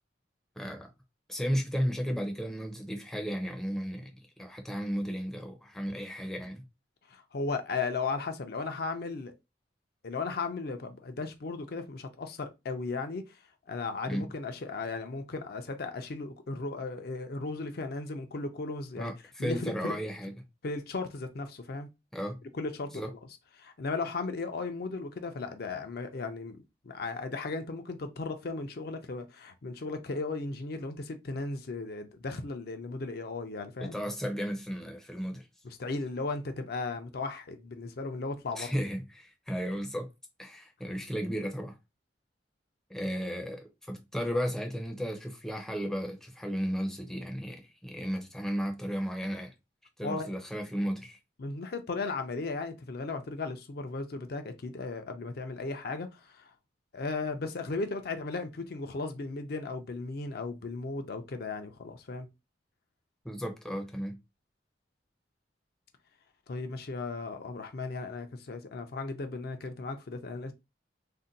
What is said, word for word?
ف- بس هي مش بتعمل مشاكل بعد كده إن أنا تضيف حاجة يعني عموما، يعني لو حتى هعمل موديلنج أو هعمل أي حاجة يعني. هو آه، لو على حسب، لو انا هعمل لو انا هعمل داشبورد وكده مش هتأثر قوي يعني. انا عادي مم. ممكن أشي... يعني ممكن ساعتها اشيل الرو... الروز اللي فيها ننزل من كل كولومز يعني. اه من في فلتر أو في, أي حاجة. في الشارت ذات نفسه، فاهم؟ اه لكل شارت بالظبط. وخلاص. انما لو هعمل اي اي موديل وكده فلا، ده م- يعني ع- دي حاجه انت ممكن تتطرق فيها من شغلك، لو من شغلك كاي اي انجينير، لو انت سبت نانز داخله لموديل اي اي يعني، فاهم؟ بتأثر جامد في في الموديل. مستحيل اللي هو انت تبقى متوحد بالنسبه لهم، اللي هو اطلع بره. أيوه بالظبط. يعني مشكلة كبيرة طبعا. آه، فبتضطر بقى ساعتها إن أنت تشوف لها حل بقى، تشوف حل للنقص دي يعني، يا إما تتعامل معاها بطريقة معينة يعني تقدر هو تدخلها في الموديل. من ناحيه الطريقه العمليه يعني، انت في الغالب هترجع للسوبرفايزر بتاعك اكيد آه، قبل ما تعمل اي حاجه. آه، بس اغلبيه الوقت هتعملها امبيوتنج وخلاص، بالميدن او بالمين او بالمود او كده يعني، وخلاص، فاهم؟ بالظبط اه تمام. طيب ماشي يا عبد الرحمن، يعني انا كس- انا فرحان جدا بان انا اتكلمت معاك في داتا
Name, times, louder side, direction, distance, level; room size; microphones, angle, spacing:
voice 1, 0.6-0.9 1.3-4.1 4.4-6.6 14.1-14.3 19.0-20.3 22.1-22.4 22.9-23.1 33.8-35.5 38.6-40.1 40.4-41.8 42.9-49.5 50.0-51.2 63.2-64.2, equal, 5° left, 0.5 m, -34 dB
voice 2, 7.1-9.3 10.0-13.2 13.7-19.1 19.4-20.1 20.6-21.9 22.5-22.9 23.6-33.9 35.6-38.7 50.0-50.3 51.4-56.5 56.9-62.3 66.5-70.5, left 3 dB, 60° left, 0.5 m, -36 dB
2.6 x 2.2 x 3.8 m
head